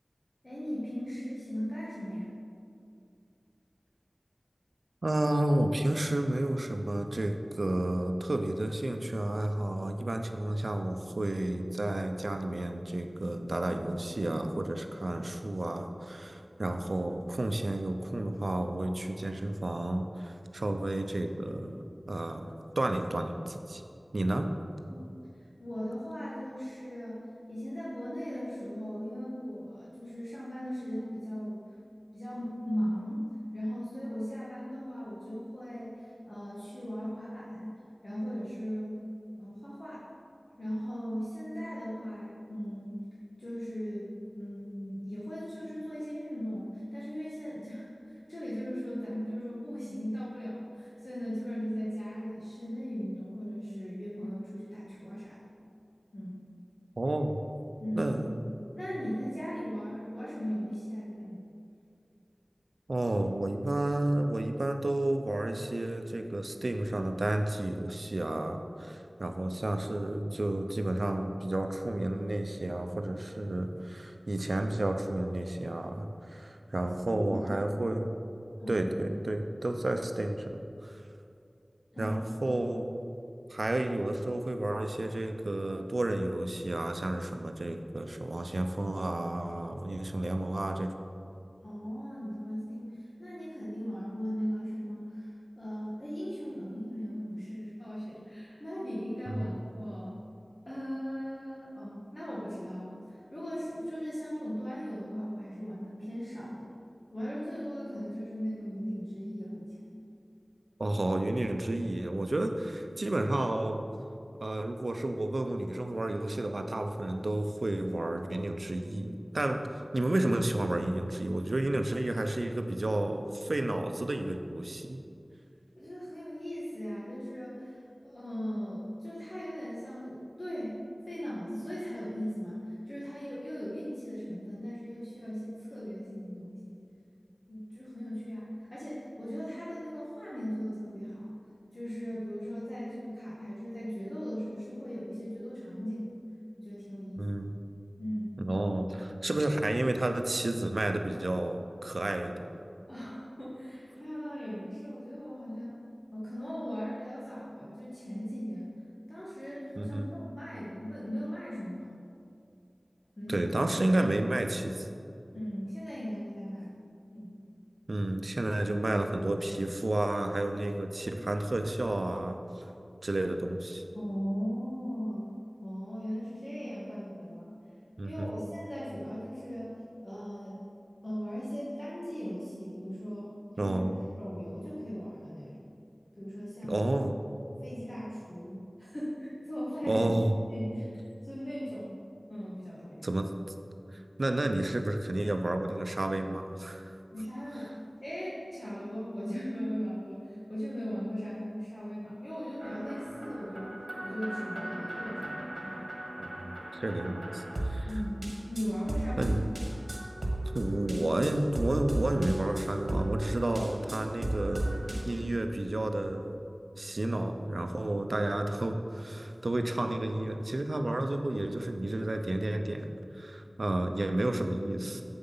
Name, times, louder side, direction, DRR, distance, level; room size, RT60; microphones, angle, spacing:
voice 1, 0.4-2.3 24.9-25.1 25.6-31.6 32.1-33.3 33.5-37.7 38.0-39.0 39.4-40.0 40.6-43.0 43.4-55.5 56.1-56.4 57.8-58.1 58.8-61.4 77.1-77.4 78.6-79.1 81.9-82.2 91.6-100.2 100.7-106.7 107.1-110.0 125.7-130.8 131.1-136.8 137.5-141.3 141.7-146.2 146.6-147.4 148.0-148.3 152.9-155.8 156.1-158.7 159.1-162.0 163.2-163.5 165.3-167.4 173.9-175.3 175.6-177.6 178.0-179.8 180.0-180.6 181.0-183.8 184.2-185.7 186.2-186.9 187.6-190.1 190.5-190.9 191.2-192.0 192.3-193.1 197.1-205.9 207.8-208.2 208.5-209.4, equal, 45° left, -9 dB, 2.0 m, -38 dB
voice 2, 5.0-23.8 24.1-24.5 57.0-57.4 58.0-58.5 62.9-78.1 78.7-81.0 82.0-83.1 83.5-90.9 99.3-99.6 110.8-113.9 114.4-119.7 119.9-125.0 147.2-147.6 148.4-152.4 159.8-160.1 163.3-164.9 167.9-172.6 173.0-173.8 178.0-178.4 183.6-184.0 186.6-187.1 189.9-190.3 193.0-193.3 193.9-197.0 206.2-207.9 209.2-209.4 210.5-214.7 215.1-216.4 216.8-225.0, right 1 dB, 80° right, 6 dB, 0.6 m, -31 dB
sound 1, 202.6-215.0, right 1 dB, 65° right, 1.4 m, -36 dB
7.9 x 7.5 x 5.6 m, 2.5 s
wide cardioid pair, 50°, 0 cm